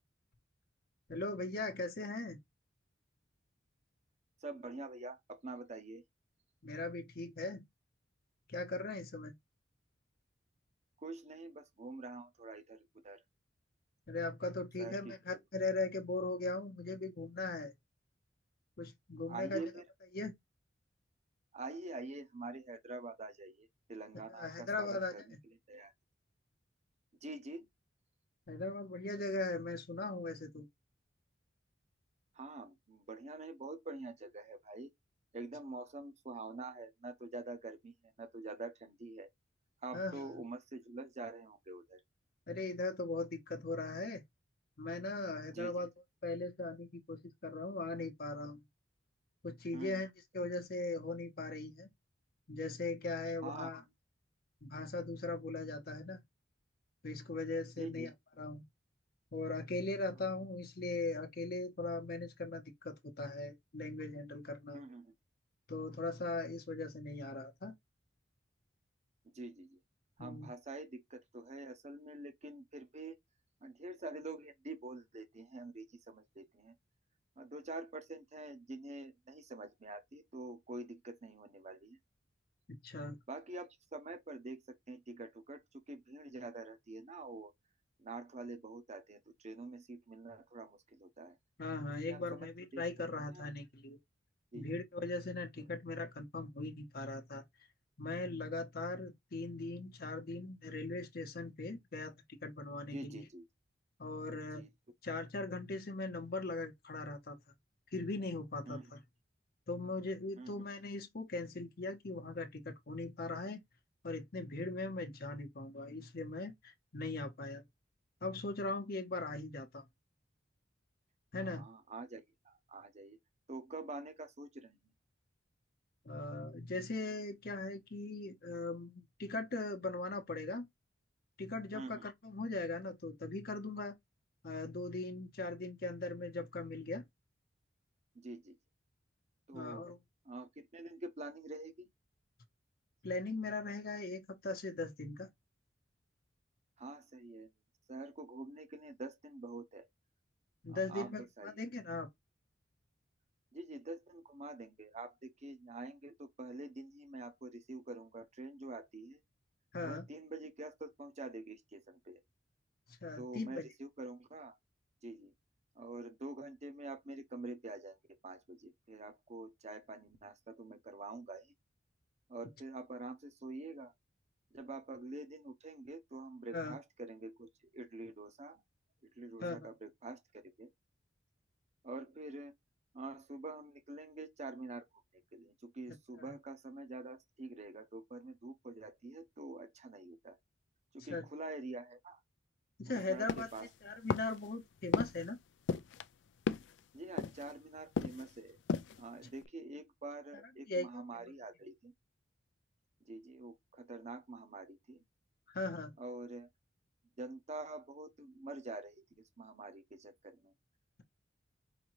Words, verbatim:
Hello भैया, कैसे हैं? सब बढ़िया भैया। अपना बताइए। मेरा भी ठीक है। क्या कर रहे हैं इस समय? कुछ नहीं, बस घूम रहा हूँ थोड़ा इधर उधर। अरे आपका तो ठीक शहर है। की। मैं घर में रह रह के बोर हो गया हूँ, मुझे भी घूमना है। कुछ घूमने का आइए जगह फिर। बताइए। आइए आइए, हमारे हैदराबाद आ जाइए। तेलंगाना अच्छा, आपका हैदराबाद स्वागत आ करने जाए। के लिए तैयार। जी जी। हैदराबाद बढ़िया जगह है, मैं सुना हूँ वैसे तो। हाँ। बढ़िया नहीं, बहुत बढ़िया जगह है भाई। एकदम मौसम सुहावना है, न तो ज्यादा गर्मी है न तो ज्यादा ठंडी है। आप हाँ तो हाँ। उमस से झुलस जा रहे होंगे उधर। अरे इधर तो बहुत दिक्कत हो रहा है। मैं ना जी हैदराबाद जी। बहुत पहले से आने की कोशिश कर रहा हूँ, आ नहीं पा रहा हूँ। कुछ चीजें हैं हम्म। जिसकी वजह से हो नहीं पा रही है। जैसे क्या है, वहाँ हाँ। भाषा दूसरा बोला जाता है ना, तो इसकी वजह से जी नहीं जी। आ पा रहा हूँ। और अकेले रहता हम्म हूँ, इसलिए अकेले थोड़ा मैनेज करना दिक्कत होता है, लैंग्वेज हैंडल करना। हम्म हम्म, तो थोड़ा सा इस वजह से नहीं आ रहा था। जी जी जी। हाँ, हम्म, भाषाई दिक्कत तो है असल में, लेकिन फिर भी ढेर सारे लोग हिंदी बोल लेते हैं, अंग्रेजी समझ लेते हैं। और दो चार परसेंट हैं जिन्हें नहीं समझ में आती, तो कोई दिक्कत नहीं होने वाली है। अच्छा। बाकी आप समय पर देख सकते हैं टिकट उकट, चूंकि भीड़ ज्यादा रहती है ना, वो नॉर्थ वाले बहुत आते हैं, तो ट्रेनों में सीट मिलना थोड़ा मुश्किल होता है। हाँ हाँ, इसलिए एक आप बार समय मैं भी पर देख ट्राई कर सकते रहा था हैं। आने के लिए। जी भीड़ जी। की वजह से ना टिकट मेरा कंफर्म हो ही नहीं पा रहा था। मैं लगातार तीन दिन चार दिन रेलवे स्टेशन पे गया था टिकट बनवाने जी के जी लिए। जी और जी। चार चार घंटे से मैं नंबर लगा के खड़ा रहता था, फिर भी नहीं हो पाता हम्म था। तो मुझे हम्म तो हम्म। मैंने इसको कैंसिल किया कि वहां का टिकट हो नहीं पा रहा है, और इतने भीड़ में मैं जा नहीं पाऊंगा, इसलिए मैं नहीं आ पाया। अब सोच रहा हूँ कि एक बार आ ही जाता हूँ, है ना। हाँ, आ जाइए। आ जाइए। तो कब आने का सोच रहे हैं? अ, जैसे क्या है कि अम, टिकट बनवाना पड़ेगा। टिकट जब का हम्म कंफर्म हो जाएगा ना तो तभी कर दूंगा। अ, दो दिन चार दिन के अंदर में जब का मिल गया। जी जी जी। तो हाँ, और आ, कितने दिन की प्लानिंग रहेगी? प्लानिंग मेरा रहेगा एक हफ्ता से दस दिन का। हाँ सही है। शहर को घूमने के लिए दस दिन बहुत है। आ, दस दिन आप में बस घुमा आइए। देंगे ना आप? जी जी, दस दिन घुमा देंगे। आप देखिए, आएंगे तो पहले दिन ही मैं आपको रिसीव करूंगा। ट्रेन जो आती है वह हाँ। तीन बजे के आसपास पहुंचा देगी स्टेशन पे। अच्छा, तो तीन मैं बजे रिसीव करूंगा। जी जी। और दो घंटे में आप मेरे कमरे पे आ जाएंगे पाँच बजे। फिर आपको चाय पानी नाश्ता तो मैं करवाऊंगा ही। और अच्छा। फिर आप आराम से सोइएगा। जब आप अगले दिन उठेंगे तो हम हाँ ब्रेकफास्ट करेंगे, कुछ इडली डोसा। इडली हाँ डोसा का हाँ। ब्रेकफास्ट करेंगे। और फिर अ, सुबह हम निकलेंगे चार मीनार घूमने के लिए, क्योंकि अच्छा सुबह का समय ज्यादा ठीक रहेगा। दोपहर में धूप हो जाती है तो अच्छा नहीं होता, क्योंकि अच्छा। खुला एरिया है ना, अच्छा, वो शहर के हैदराबाद में पास। चार मीनार बहुत फेमस है ना? जी हाँ, चार मीनार फेमस है। हाँ देखिए, एक बार कारण एक क्या है, क्यों फेमस महामारी आ है? गई थी। जी जी, वो खतरनाक महामारी थी। हाँ हाँ। और जनता बहुत मर जा रही थी इस महामारी के चक्कर में।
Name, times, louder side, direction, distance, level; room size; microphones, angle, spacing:
voice 1, 1.1-2.4 6.6-7.7 8.5-9.3 14.1-17.7 18.8-19.6 20.1-20.4 24.3-25.1 28.5-30.6 39.9-40.3 42.5-44.2 44.8-45.9 46.2-48.6 49.4-51.9 52.5-53.8 54.6-56.2 57.0-58.1 58.4-58.6 59.3-64.8 65.7-67.7 70.2-70.5 82.8-83.2 91.6-94.0 94.5-97.4 98.0-102.1 102.4-103.2 104.0-104.6 105.0-107.4 107.9-109.0 109.7-113.6 114.0-117.6 118.2-119.8 121.3-121.7 126.0-130.7 131.4-134.0 134.4-137.0 139.5-140.0 143.0-145.3 150.6-152.1 159.7-160.1 162.9-163.6 176.5-176.7 179.4-179.7 186.2-186.3 191.1-191.2 192.8-193.5 193.8-195.4 200.7-201.2 205.5-205.9, left 2 dB, 55° left, 0.9 m, -39 dB
voice 2, 4.4-6.0 11.0-13.2 14.8-15.0 19.3-19.8 21.5-25.3 25.7-25.9 27.2-27.7 32.3-34.9 35.3-39.3 39.8-42.0 45.5-45.9 49.7-50.0 53.4-53.7 57.8-58.1 64.7-65.1 69.3-69.8 70.2-73.2 73.6-76.7 77.4-82.0 83.3-87.5 88.0-91.4 92.0-92.5 92.7-92.8 93.2-93.5 94.5-94.8 102.9-103.5 104.5-104.7 108.7-108.9 110.4-110.6 121.4-123.2 123.5-124.8 131.7-132.1 138.1-138.6 139.5-139.9 140.2-141.9 146.8-147.5 147.9-149.9 150.7-151.6 153.5-159.2 159.8-162.2 163.2-164.6 165.0-165.3 165.7-171.5 172.3-173.9 174.5-177.5 177.7-178.6 179.2-180.7 181.8-182.5 182.9-184.9 185.3-190.4 190.9-192.2 192.9-193.7 196.9-198.6 199.0-201.9 203.0-205.0 206.0-206.5 207.2-209.0 209.4-210.5, right 2 dB, 40° right, 0.8 m, -47 dB
sound 1, 193.3-193.7 194.1-194.5 194.9-195.2 195.7-196.0 196.5-196.8 197.2-197.6 197.9-198.3 198.6-199.0 199.4-199.5, left 5 dB, 75° left, 0.4 m, -35 dB
4.9 x 2.7 x 3.0 m
head